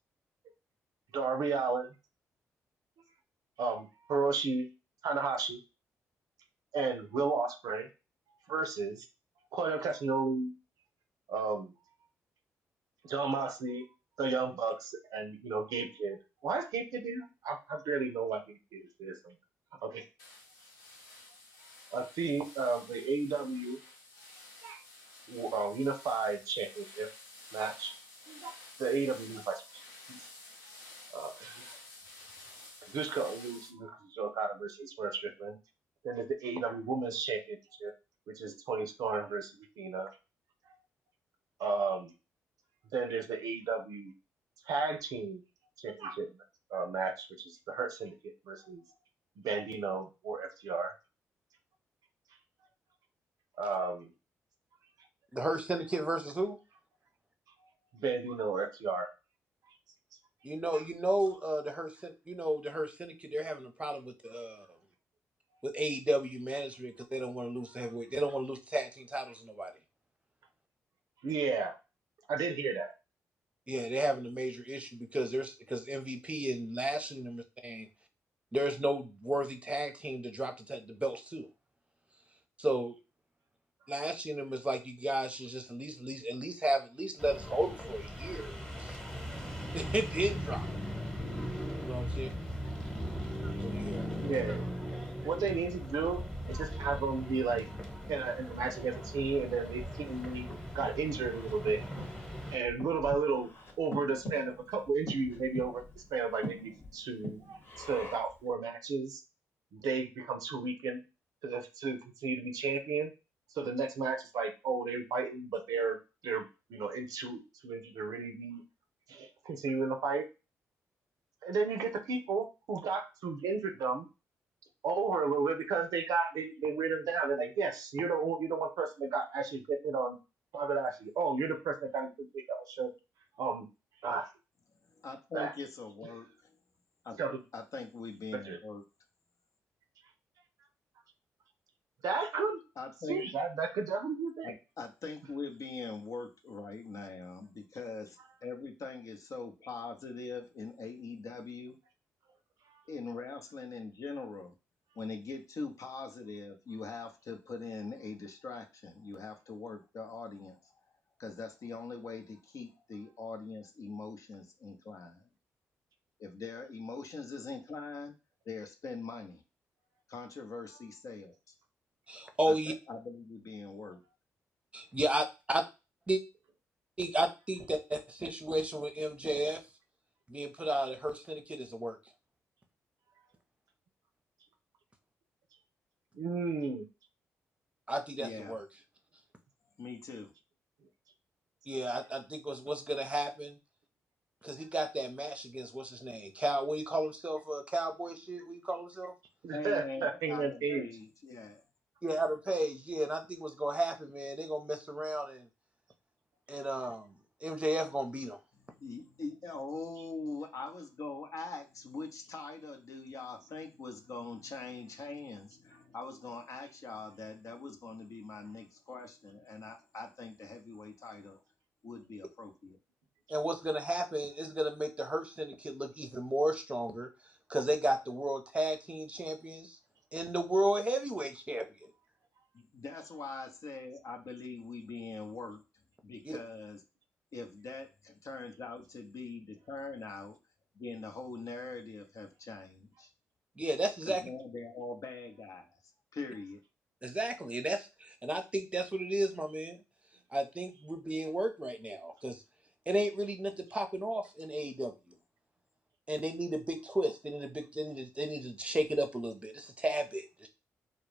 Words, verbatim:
Darby Allin, um, Hiroshi Tanahashi, and Will Ospreay versus Claudio Castagnoli, um, Jon Moxley, the Young Bucks, and you know Gabe Kidd. Why is Gabe Kidd there? I, I barely know why Gabe Kidd is there. So. Okay. I see uh, the A E W uh, Unified Championship match. The A E W Unified Championship. Uh, Kazuchika Okada versus Swerve Strickland. Then there's the A E W Women's Championship, which is Toni Storm versus Athena. Um, then there's the A E W Tag Team Championship uh, match, which is the Hurt Syndicate versus Bandito or F T R. Um, the Hurt Syndicate versus who? Bandito or F T R. You know, you know, uh, the Hurt, you know, the Hurt Syndicate. They're having a problem with the uh, with A E W management because they don't want to lose the heavyweight. They don't want to lose the tag team titles to nobody. Yeah, I did hear that. Yeah, they're having a major issue because there's because M V P and Lashley and them are saying there's no worthy tag team to drop the t- the belts to. So Lashley and them is like, you guys should just at least at least at least have at least let us hold it for a year. It did drop. You know what I'm saying? So, yeah. Yeah. What they need to do is just have them be like in a, in a match against a team, and then the team got injured a little bit, and little by little, over the span of a couple injuries, maybe over the span of like maybe two to about four matches, they become too weakened to, to continue to be champion. So the next match is like, oh, they're fighting, but they're they're you know into too injured to really be continuing the fight. And then you get the people who got who injured them over a little bit because they got they, they weighed them down. They're like, yes, you're the only, you're the one person that got actually get hit on Tanahashi. Oh, you're the person that got to take out show. Um, ah, I think ah. it's a work. I, I think we've been worked. That could I think that, that could definitely be a thing. I think we're being worked right now because everything is so positive in A E W. In wrestling in general, when it gets too positive, you have to put in a distraction. You have to work the audience because that's the only way to keep the audience emotions inclined. If their emotions is inclined, they'll spend money. Controversy sales. Oh, I, yeah. I believe we're being worked. Yeah, I, I think I think that that situation with M J F being put out of the Hurt Syndicate is a work. Mm. I think that's yeah. a work. Me too. Yeah, I, I think what's what's gonna happen because he got that match against what's his name, Cow. What do you call himself? Uh, Cowboy shit. What do you call himself? Adam Page. Yeah. Yeah, Adam Page. Yeah, and I think what's gonna happen, man, they're gonna mess around and and um M J F gonna beat him. Oh, I was gonna ask which title do y'all think was gonna change hands? I was gonna ask y'all that. That was going to be my next question, and I, I think the heavyweight title would be appropriate. And what's gonna happen is gonna make the Hurt Syndicate look even more stronger because they got the World Tag Team Champions and the World Heavyweight Champion. That's why I say I believe we being worked because yeah. if that turns out to be the turnout, then the whole narrative have changed. Yeah, that's exactly. They're all bad guys. Period. Exactly, and that's and I think that's what it is, my man. I think we're being worked right now because it ain't really nothing popping off in A E W, and they need a big twist. They need a big. They need to, they need to shake it up a little bit. Just a tad bit. Just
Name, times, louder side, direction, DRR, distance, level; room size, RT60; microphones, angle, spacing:
voice 1, 1.1-1.9 3.6-4.7 5.0-5.6 6.7-7.9 8.5-9.0 9.5-10.5 11.3-11.7 13.0-13.8 14.2-19.3 19.8-20.0 21.9-23.8 24.6-24.8 25.3-27.1 27.5-27.9 28.3-28.5 28.8-29.6 30.1-30.2 31.1-31.8 32.9-35.6 36.0-37.9 38.3-40.1 41.6-42.1 42.9-44.1 44.7-45.4 45.8-46.3 46.7-48.8 49.4-50.9 53.6-54.1 57.9-59.1 60.7-60.8 71.2-71.7 72.3-72.9 94.2-94.6 95.2-96.2 96.5-97.7 98.1-100.5 100.7-101.8 102.5-103.5 103.8-105.8 106.1-109.2 109.7-111.0 111.4-113.1 113.6-116.0 116.2-118.6 119.1-120.2 121.4-124.1 124.8-130.2 130.5-132.9 133.4-133.7 134.0-134.3 135.3-135.5 137.2-137.4 138.3-138.6 142.0-142.6 143.1-144.5 186.1-186.8 199.4-200.8, right 4 dB, 75° right, 6 dB, 0.5 m, -33 dB
sound 1, 20.2-33.7, left 2 dB, 90° left, 0.8 m, -52 dB
voice 2, 55.3-56.6 60.4-64.8 65.6-69.7 73.7-77.9 78.5-81.5 82.6-82.9 83.9-89.0 89.7-90.8 91.8-92.3 93.6-94.1 172.1-172.7 174.7-175.6 176.1-176.2 177.0-179.6 180.3-182.0 187.9-188.7 191.7-193.6 194.4-199.1 202.0-205.5 206.5-207.1 207.4-208.4 223.3-227.1 227.5-229.8 230.1-231.7 236.2-236.4 243.6-244.2 247.0-249.8 250.3-252.4 252.9-254.9 256.1-260.5, right 1 dB, 20° right, 6 dB, 0.6 m, -34 dB
sound 2, 87.2-102.6, equal, 10° left, 1.0 m, -39 dB
Breathing, 99.9-108.4, equal, 35° left, 0.9 m, -44 dB
voice 3, 135.0-136.3 137.0-137.2 137.5-138.8 142.8-143.2 144.4-151.8 152.9-154.5 155.0-160.6 161.2-165.2 166.2-168.1 168.5-169.4 170.1-171.5 172.5-174.0 188.1-188.6 189.8-190.3 199.5-201.6 208.8-221.4 221.8-222.8 232.5-235.6 236.0-236.8 237.3-240.4 240.8-243.1 244.1-245.8 246.1-246.6, left 4 dB, 60° left, 4 dB, 0.6 m, -43 dB
2.3 x 2.0 x 3.1 m, 0.28 s
supercardioid pair, 50°, 6 cm